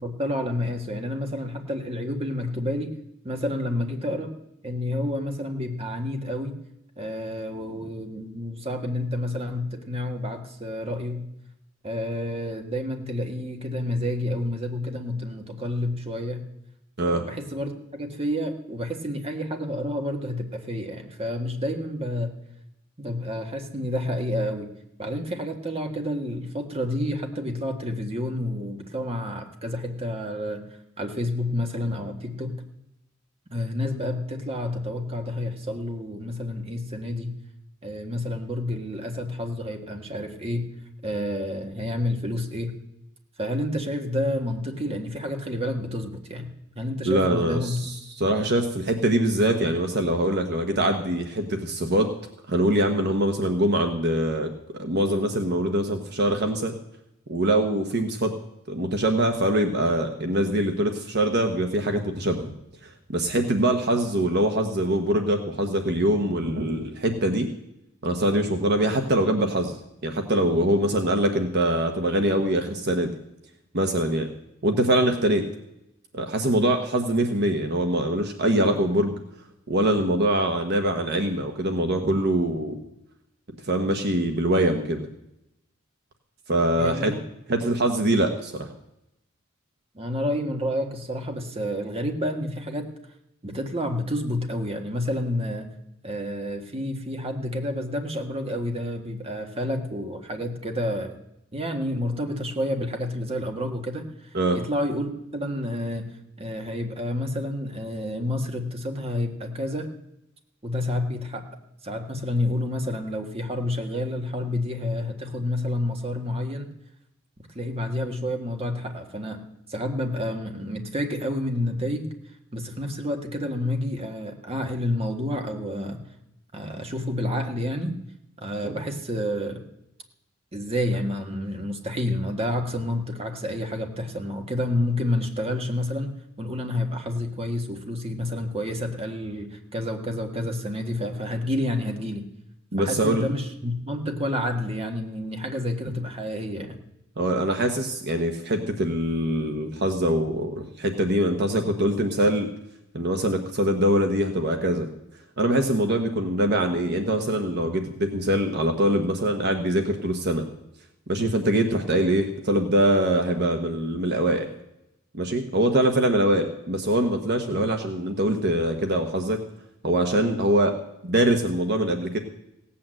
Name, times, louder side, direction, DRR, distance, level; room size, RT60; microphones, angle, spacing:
voice 1, 0.0-2.9 3.2-4.3 4.6-6.5 7.0-11.2 11.8-16.5 17.0-22.3 23.0-24.7 25.0-30.6 31.0-32.6 33.5-37.4 37.8-40.7 41.0-42.8 43.4-47.8 86.8-87.2 89.9-92.9 93.4-95.7 96.0-101.2 101.5-106.1 106.4-109.9 110.6-111.4 111.8-116.7 117.5-119.4 119.7-122.1 122.5-126.0 126.5-127.9 128.4-129.6 130.5-136.1 136.4-142.2 142.8-146.8, left 1 dB, 30° right, 3 dB, 1.6 m, -29 dB
voice 2, 47.0-52.1 52.5-54.5 54.8-56.7 57.3-58.3 58.7-62.5 63.1-67.5 68.0-73.1 73.7-74.3 74.6-75.4 76.1-79.1 79.7-82.8 83.7-85.1 86.5-87.1 87.5-88.7 104.3-104.6 142.7-143.3 147.2-152.5 152.9-154.9 155.4-160.5 161.1-164.5 165.1-169.4 169.8-170.8 171.0-172.2, right 1 dB, 55° right, 5 dB, 1.2 m, -23 dB
17.0 x 8.6 x 7.7 m, 0.83 s
head